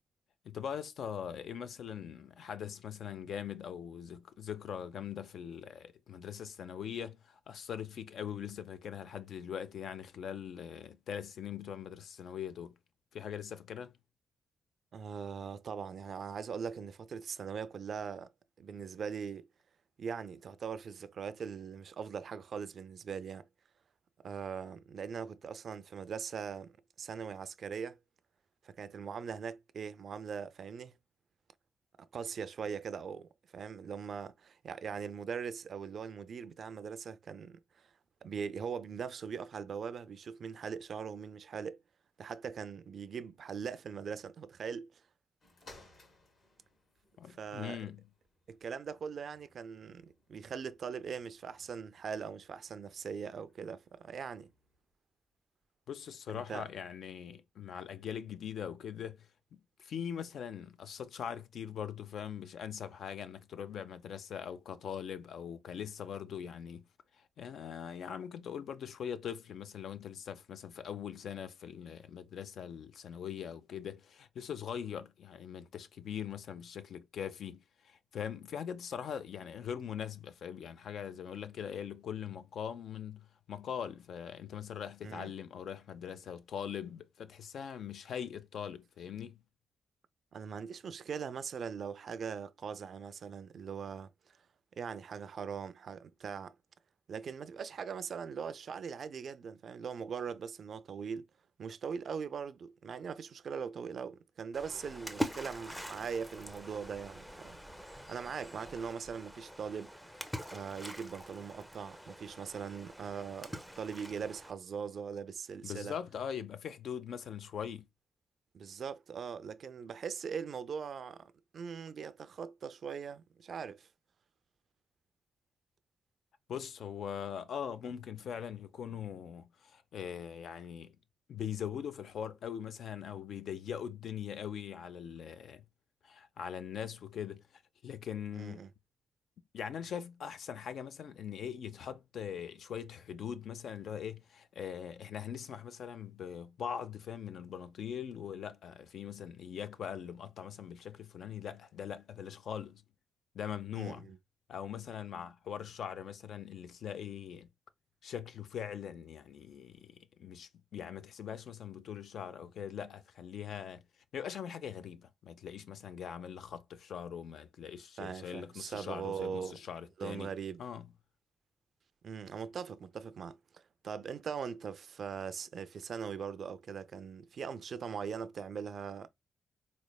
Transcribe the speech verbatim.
انت بقى يا اسطى ايه مثلا حدث مثلا جامد او ذك... ذكرى جامدة في المدرسة الثانوية اثرت فيك قوي ولسه فاكرها لحد دلوقتي، يعني خلال الثلاث سنين بتوع المدرسة الثانوية دول؟ في حاجة لسه فاكرها؟ آه طبعا، يعني انا عايز اقول لك ان فترة الثانوية كلها بالنسبة لي يعني تعتبر في الذكريات اللي مش افضل حاجة خالص بالنسبة لي يعني. آه لان انا كنت اصلا في مدرسة ثانوي عسكرية، فكانت المعاملة هناك ايه، معاملة فاهمني قاسية شوية كده، او فاهم اللي هما يعني المدرس او اللي هو المدير بتاع المدرسة كان بي هو بنفسه بيقف على البوابة بيشوف مين حالق شعره ومين مش حالق. ده حتى كان بيجيب حلاق في المدرسة، انت متخيل؟ امم فالكلام ده كله يعني كان بيخلي الطالب ايه، مش في احسن حال او مش في احسن نفسية او كده، فيعني بص الصراحة انت. يعني مع الأجيال الجديدة وكده، في مثلا قصات شعر كتير برضو، فاهم؟ مش أنسب حاجة إنك تروح بقى مدرسة أو كطالب أو كلسه برضو يعني. آه يعني ممكن تقول برضو شوية طفل، مثلا لو انت لسه في مثلا في أول سنة في المدرسة الثانوية أو كده، لسه صغير يعني، ما انتش كبير مثلا بالشكل الكافي. فاهم؟ في حاجات الصراحة يعني غير مناسبة، فاهم؟ يعني حاجة زي ما أقول لك كده، ايه، لكل مقام من مقال. فأنت مثلا رايح مم. تتعلم أو رايح مدرسة وطالب، فتحسها مش هيئة طالب، فاهمني؟ انا ما عنديش مشكلة مثلا لو حاجة قازعة مثلا، اللي هو يعني حاجة حرام حاجة بتاع، لكن ما تبقاش حاجة مثلا اللي هو الشعر العادي جدا، فاهم؟ اللي هو مجرد بس ان هو طويل، مش طويل قوي برضو، مع ان ما فيش مشكلة لو طويل قوي، كان ده بس المشكلة معايا في الموضوع ده يعني. انا معاك معاك ان هو مثلا ما فيش طالب آه يجي ببنطلون مقطع، ما فيش مثلا آه طالب يجي لابس حزازة لابس سلسلة. بالظبط، اه، يبقى في حدود مثلا شوية. بالظبط اه، لكن بحس ايه الموضوع مم، بيتخطى شوية، مش عارف. بص هو اه ممكن فعلا يكونوا آه يعني بيزودوا في الحوار قوي مثلا، او بيضيقوا الدنيا قوي على ال على الناس وكده. لكن مم. يعني انا شايف احسن حاجه مثلا ان ايه، يتحط آه، شويه حدود، مثلا اللي هو ايه، آه احنا هنسمح مثلا ببعض، فاهم، من البناطيل، ولا في مثلا اياك بقى اللي مقطع مثلا بالشكل الفلاني، لا ده لا بلاش خالص، ده ممنوع. مم. او مثلا مع حوار الشعر مثلا، اللي تلاقي شكله فعلا يعني مش يعني، ما تحسبهاش مثلا بطول الشعر او كده، لا تخليها ما يبقاش عامل حاجه غريبه، ما تلاقيش مثلا جاي عامل لك خط في شعره، ما تلاقيش فاهم شايل فاهم لك نص الشعر وسايب نص صبغه الشعر لون التاني. غريب. اه. مم. أنا متفق متفق معاك. طب انت وانت في في ثانوي برضو او كده، كان في انشطة معينة بتعملها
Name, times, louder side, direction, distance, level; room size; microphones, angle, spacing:
voice 1, 0.4-12.8 13.1-13.9 47.2-48.0 55.9-66.8 67.4-89.4 115.6-117.9 126.5-131.0 131.3-135.6 136.0-137.4 137.8-138.6 139.5-152.8 153.3-154.0 154.5-157.5 158.0-163.8 164.1-170.3 170.6-170.9, left 8 dB, 70° left, 0.4 m, -42 dB
voice 2, 14.9-18.3 18.6-19.5 20.0-23.4 24.2-28.0 28.6-30.9 32.1-37.9 38.2-41.8 42.2-45.0 47.4-47.9 48.5-54.5 56.3-56.7 85.0-85.3 90.3-94.4 94.8-96.6 97.1-101.3 101.6-107.6 107.9-109.9 110.5-115.9 118.5-123.9 138.3-138.7 153.7-154.2 168.0-169.6 170.0-170.6 172.0-173.4 173.8-179.1, right 6 dB, 55° right, 0.3 m, -41 dB
sound 1, 45.4-54.9 55.6-55.7, left 2 dB, 50° left, 1.4 m, -63 dB
Splash splatter, 104.5-114.5, equal, 5° left, 0.5 m, -44 dB
4.1 x 3.1 x 2.2 m
wide cardioid pair, 140°, 0 cm